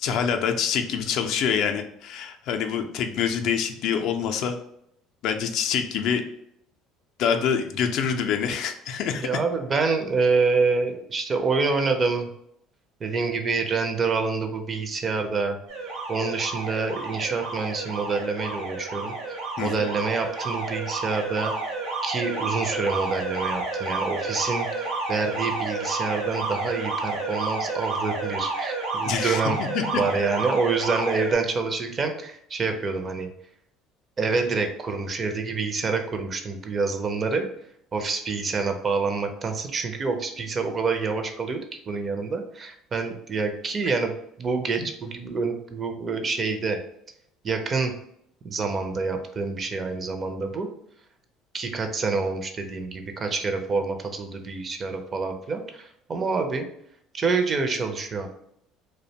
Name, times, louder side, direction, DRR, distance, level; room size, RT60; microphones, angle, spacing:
voice 1, 0.0-4.6 5.2-6.2 7.2-9.3 19.6-19.8 29.0-30.0, left 7 dB, 65° left, 5 dB, 0.3 m, -26 dB
voice 2, 9.2-12.3 13.0-15.6 16.1-19.1 19.6-21.5 22.0-29.6 29.9-33.3 34.2-37.5 37.9-41.6 41.9-46.8 47.4-47.9 48.4-50.7 51.5-56.7 57.1-58.3, right 4 dB, 35° right, 6 dB, 0.4 m, -27 dB
Alarm, 15.7-31.3, right 3 dB, 90° right, 0.9 m, -30 dB
2.5 x 2.1 x 2.7 m, 0.72 s
supercardioid pair, 95°, 0 cm